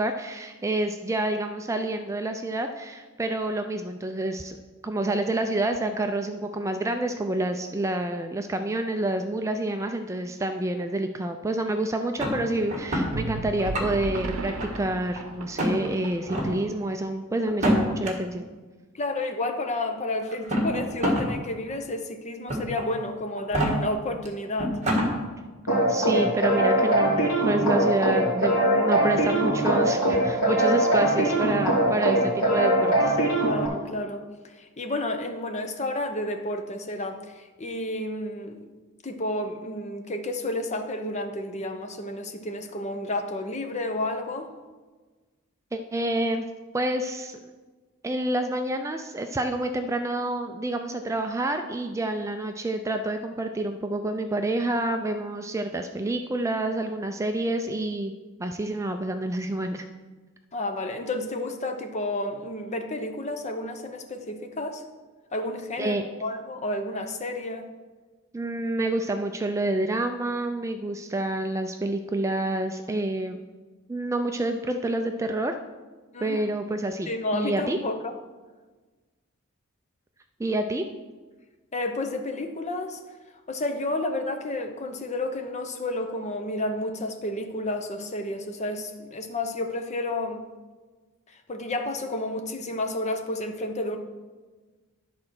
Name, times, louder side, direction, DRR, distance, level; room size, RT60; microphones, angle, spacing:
voice 1, 0.0-4.6 4.8-18.5 25.9-33.2 45.7-46.5 46.7-47.4 48.0-58.1 58.4-59.9 65.8-66.0 68.3-73.4 73.9-75.6 76.2-77.8 80.4-80.9, right 2 dB, 15° right, 6 dB, 0.3 m, -28 dB
sound 1, 12.2-13.1 13.6-14.2 14.6-15.2 15.6-15.7 16.2-16.5 17.5-18.1 19.2-19.3 20.3-21.3 21.7-21.8 22.5-22.9 23.4-23.7 24.3-24.4 24.6-25.1, equal, 30° right, 1.6 m, -26 dB
sound 2, 13.1-16.6, right 3 dB, 75° right, 0.8 m, -35 dB
voice 2, 18.9-24.8 33.4-34.3 34.6-38.6 39.0-44.5 60.5-64.8 65.3-67.7 76.1-76.4 77.1-78.1 81.7-83.0 83.5-90.5 91.5-94.0, left 2 dB, 30° left, 6 dB, 0.8 m, -31 dB
sound 3, 25.7-33.7, right 1 dB, 75° left, 2.6 m, -22 dB
11.0 x 4.3 x 6.2 m, 1.3 s
head